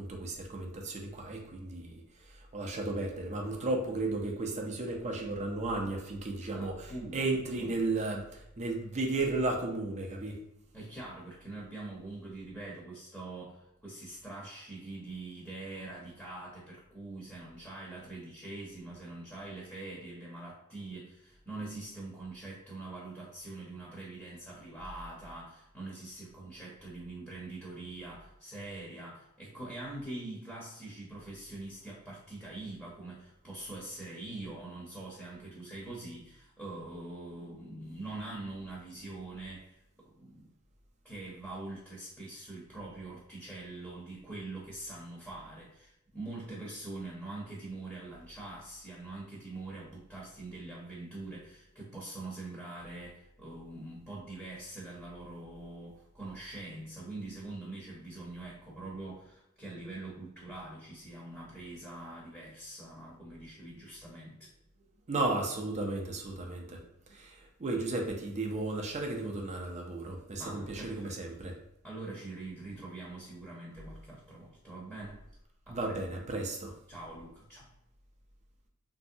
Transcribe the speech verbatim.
queste argomentazioni qua e quindi ho lasciato perdere, ma purtroppo credo che questa visione qua ci vorranno anni affinché diciamo entri nel, nel vederla comune, capito? È chiaro, perché noi abbiamo comunque, ti ripeto, questo, questi strascichi di idee radicate per cui se non c'hai la tredicesima, se non c'hai le ferie, le malattie, non esiste un concetto, una valutazione di una previdenza privata, non esiste il concetto di un'imprenditoria seria, e, e anche i classici professionisti a partita I V A, come posso essere io, non so se anche tu sei così, uh, non hanno una visione che va oltre spesso il proprio orticello di quello che sanno fare. Molte persone hanno anche timore a lanciarsi, hanno anche timore a buttarsi in delle avventure che possono sembrare uh, un po' diverse dalla loro conoscenza, quindi secondo me c'è bisogno, ecco, proprio che a livello culturale ci sia una presa diversa, come dicevi giustamente. No, assolutamente, assolutamente. Uè Giuseppe, ti devo lasciare che devo tornare al lavoro, è stato ah, un piacere come sempre. Allora ci ritroviamo sicuramente qualche altra volta, va bene? A Va presto. bene, a presto. Ciao Luca, ciao.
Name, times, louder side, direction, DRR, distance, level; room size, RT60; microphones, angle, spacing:
voice 1, 0.0-10.4 63.8-63.9 65.1-71.6 75.7-76.7, right 2 dB, 30° right, 2 dB, 0.5 m, -34 dB
voice 2, 6.5-7.2 7.6-7.7 10.7-40.5 41.0-64.5 70.4-71.2 71.8-75.2 75.7-75.9 76.9-77.7, right 2 dB, ahead, -6 dB, 0.7 m, -44 dB
3.1 x 2.7 x 2.7 m, 0.79 s
head